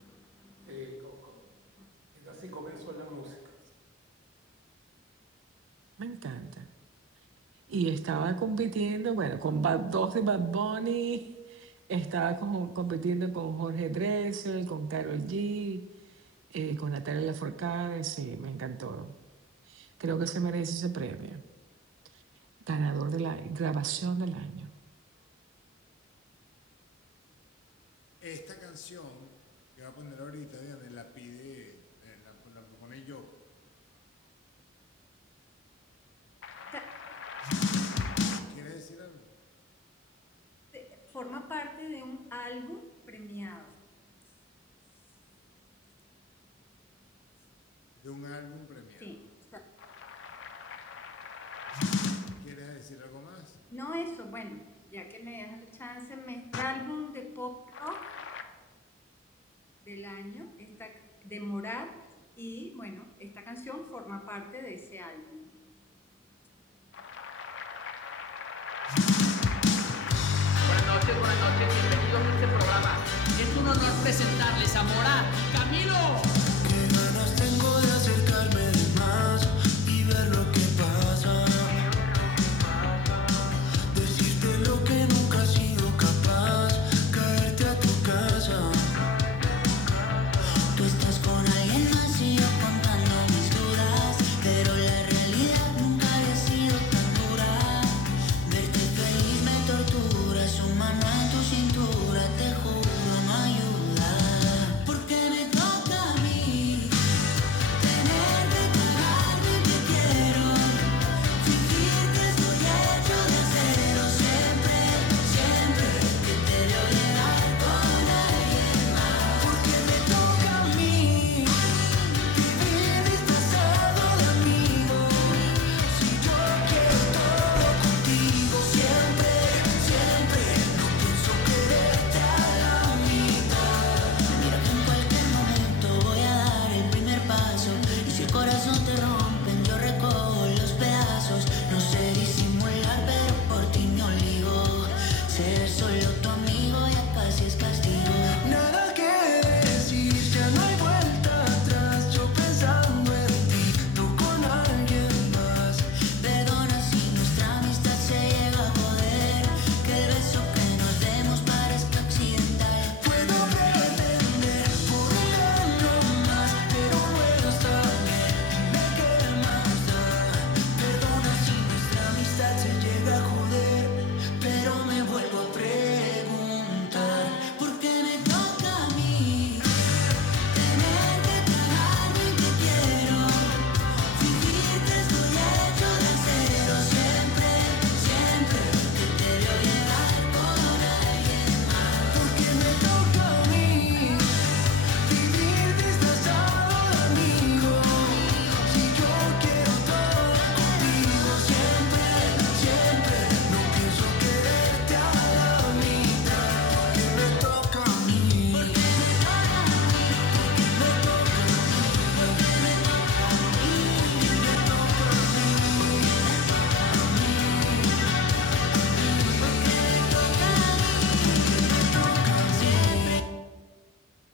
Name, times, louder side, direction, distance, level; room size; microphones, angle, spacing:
voice 1, 0.0-0.8 1.8-1.9 36.7-36.8 40.7-43.7 49.0-49.2 49.5-49.6 53.7-58.1 59.8-62.0 62.4-65.5, left 2 dB, 10° left, 0.5 m, -41 dB
voice 2, 0.7-1.4 2.1-3.5, equal, 70° right, 1.2 m, -44 dB
voice 3, 6.0-6.7 7.7-11.2 11.6-15.8 16.5-19.1 19.8-21.4 22.7-24.7, right 5 dB, 85° right, 0.4 m, -31 dB
voice 4, 28.2-29.3 29.8-31.7 32.0-32.1 32.5-33.2 36.4-36.8 37.1-39.2 48.0-48.8 49.9-53.5 56.5-56.6 58.3-58.4 66.9-223.2, left 4 dB, 65° left, 0.4 m, -24 dB
Crackle, 126.4-132.1, right 1 dB, 40° right, 1.5 m, -36 dB
6.5 x 3.6 x 5.8 m
head